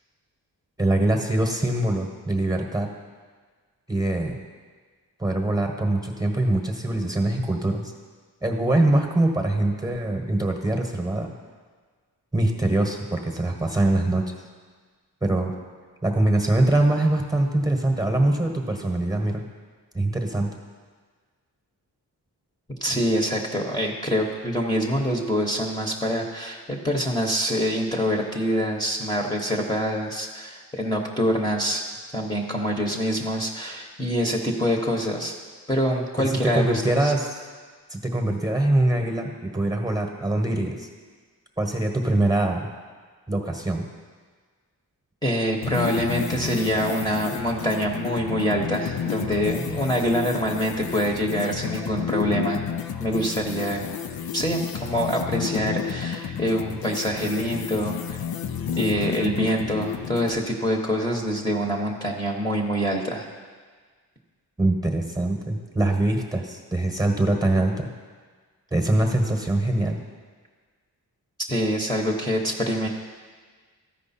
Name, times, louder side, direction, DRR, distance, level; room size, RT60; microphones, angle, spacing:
voice 1, 0.8-2.9 3.9-4.4 5.2-7.8 8.4-11.3 12.3-14.2 15.2-15.5 16.0-19.4 19.9-20.5 36.2-36.3 36.5-37.4 37.9-40.9 41.6-42.7 43.3-43.8 64.6-67.9 68.7-70.0, right 1 dB, 10° right, 2 dB, 1.2 m, -23 dB
voice 2, 22.8-31.8 32.1-35.3 35.7-37.1 45.2-52.6 53.0-53.8 54.3-58.2 58.7-63.3 71.5-72.9, equal, 10° left, -1 dB, 1.1 m, -25 dB
sound 1, 45.6-60.4, left 8 dB, 65° left, 0.6 m, -31 dB
13.5 x 5.0 x 4.3 m, 1.5 s
cardioid pair, 55°, 39 cm